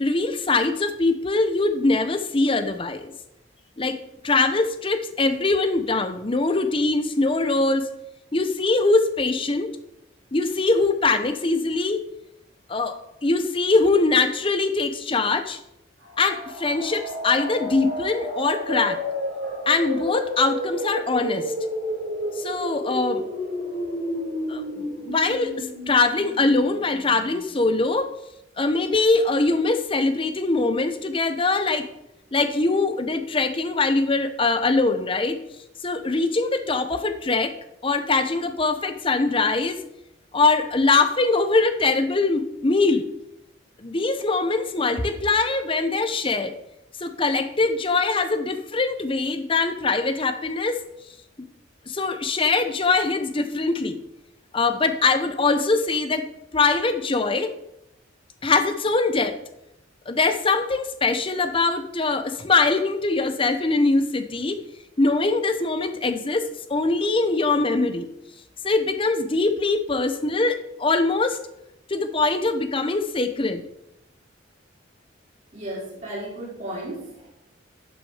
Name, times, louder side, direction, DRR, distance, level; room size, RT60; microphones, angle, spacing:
voice 1, 0.0-3.1 3.8-4.0 4.2-7.9 8.3-9.7 10.3-12.0 12.7-15.6 16.2-19.0 19.7-21.5 22.3-23.2 24.5-24.6 25.0-28.1 28.6-31.9 32.3-35.4 35.8-37.5 37.8-39.8 40.3-43.0 43.8-46.5 47.0-50.8 51.4-51.5 51.9-54.0 54.5-56.3 56.5-57.5 58.4-59.4 60.1-64.6 65.0-68.1 68.6-71.4 71.9-73.6, left 3 dB, 25° left, 9 dB, 0.8 m, -22 dB
sound 1, 16.0-27.7, left 1 dB, 60° right, 4.2 m, -31 dB
voice 2, 75.5-77.3, right 1 dB, 35° right, -6 dB, 4.6 m, -34 dB
12.0 x 6.1 x 5.0 m, 0.84 s
head